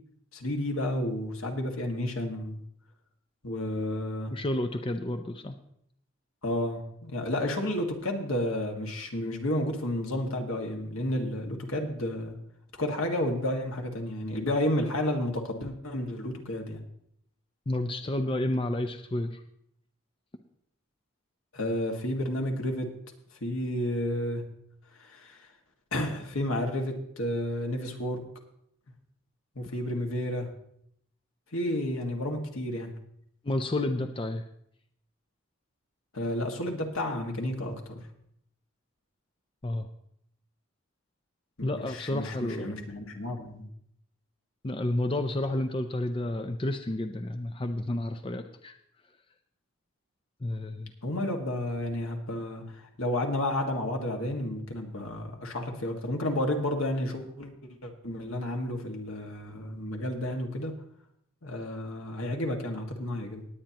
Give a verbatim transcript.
ثري دي بقى، وساعات بيبقى فيه انيميشن و وشغل اوتوكاد برضه صح؟ اه يعني لا، شغل الاوتوكاد آه، مش مش بيبقى موجود في النظام بتاع البي اي ام، لان ال- الاوتوكاد آه، الاوتوكاد حاجه والبي اي ام حاجه تانية. يعني البي اي ام الحاله المتقدمه من الاوتوكاد يعني. ما بتشتغل بقى اما على اي سوفت وير؟ آه، في برنامج ريفت، في آه، في مع الريفت آه، نيفس وورك، وفي بريميفيرا، في يعني برامج كتير يعني. امال سوليد ده بتاع ايه؟ آه، لا سوليد ده بتاع ميكانيكا اكتر. اه. لا مش بصراحة مش مش ال... مش مش معمارة. لا الموضوع بصراحة اللي انت قلت عليه ده انترستنج جدا، يعني انا حابب ان انا اعرف عليه اكتر. آه، هما لو ب- يعني هبقى، لو قعدنا بقى قعدة مع بعض بعدين ممكن ابقى اشرح لك فيه اكتر، ممكن ابقى اوريك برضه يعني شغل من اللي انا عامله في المجال ده يعني وكده. آه، هيعجبك يعني، اعتقد انه هيعجبك.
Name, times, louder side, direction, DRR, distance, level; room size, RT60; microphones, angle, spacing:
voice 1, 0.3-2.6 3.4-4.3 6.4-12.4 12.8-16.8 21.5-22.9 23.4-24.4 25.0-25.5 25.9-28.2 29.5-30.5 31.5-32.9 36.1-38.0 41.6-43.7 51.0-52.6 53.0-57.5 57.8-60.7 61.4-63.4, left 1 dB, 80° left, 2 dB, 1.8 m, -31 dB
voice 2, 4.3-5.5 17.7-19.4 33.4-34.4 39.6-39.9 41.6-42.7 44.6-48.7 50.4-50.9, left 1 dB, 25° left, 7 dB, 0.5 m, -30 dB
19.0 x 8.8 x 2.9 m, 0.71 s
head